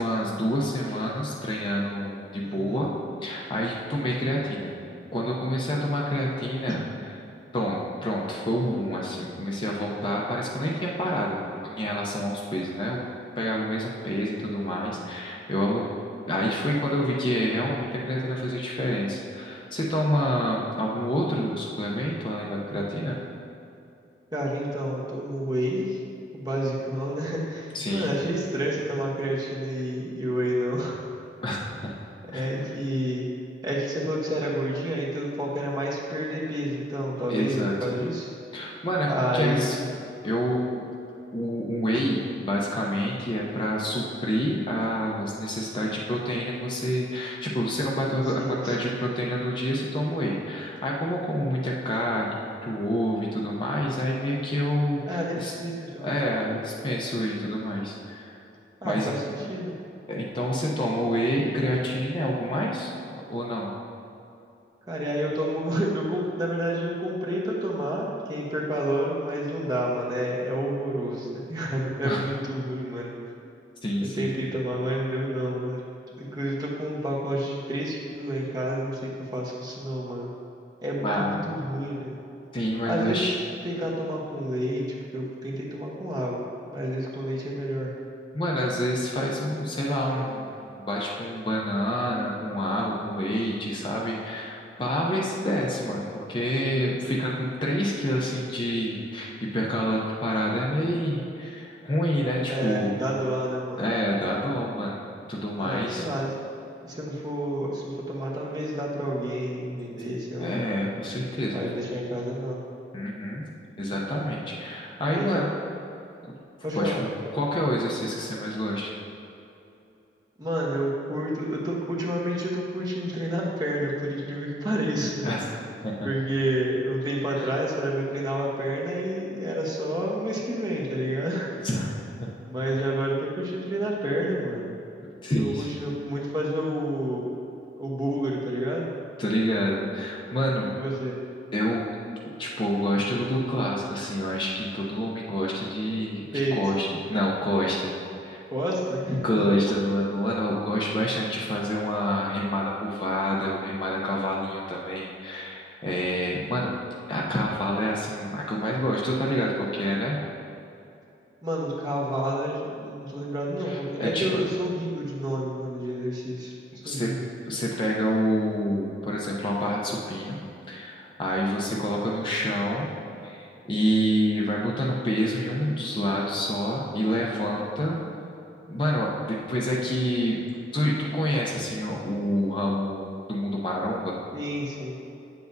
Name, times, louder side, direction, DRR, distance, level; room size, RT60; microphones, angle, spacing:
voice 1, 0.0-2.9 3.2-4.7 5.1-6.8 7.5-13.0 13.4-15.9 16.3-23.2 27.7-28.1 31.4-31.9 32.3-32.7 37.3-37.7 38.5-40.9 41.3-55.5 56.0-58.4 58.8-59.1 60.1-62.9 63.3-63.7 72.0-72.2 73.8-74.4 81.0-81.4 82.5-83.4 88.3-102.9 103.8-105.0 105.3-106.0 110.4-111.6 112.9-113.5 113.8-115.5 116.2-116.3 116.8-118.9 125.2-126.1 127.4-127.5 131.6-132.3 135.2-135.7 139.2-140.7 141.5-141.9 142.4-146.2 146.5-147.9 148.2-148.4 149.2-156.7 157.1-160.2 163.6-164.4 166.8-167.1 167.5-170.4 170.7-172.9 173.2-178.0 178.7-180.4 180.7-184.2, equal, 25° left, -2 dB, 0.7 m, -28 dB
voice 2, 2.4-2.8 6.7-6.8 24.3-26.0 26.3-31.0 32.3-33.3 33.6-38.3 39.1-39.7 48.4-48.9 55.1-56.2 58.8-59.7 64.9-73.1 74.1-75.8 76.2-80.3 80.8-82.2 82.9-83.3 83.6-84.8 85.1-87.9 102.5-103.9 105.6-106.3 106.8-110.6 111.5-112.6 115.1-115.5 116.6-117.0 120.4-125.4 126.0-131.6 132.5-134.7 135.4-137.3 137.8-138.9 140.8-141.2 146.3-146.6 148.5-149.5 161.4-166.5 166.8-167.3 184.3-185.0, equal, 25° right, -3 dB, 1.0 m, -29 dB
9.2 x 7.2 x 2.7 m, 2.8 s
head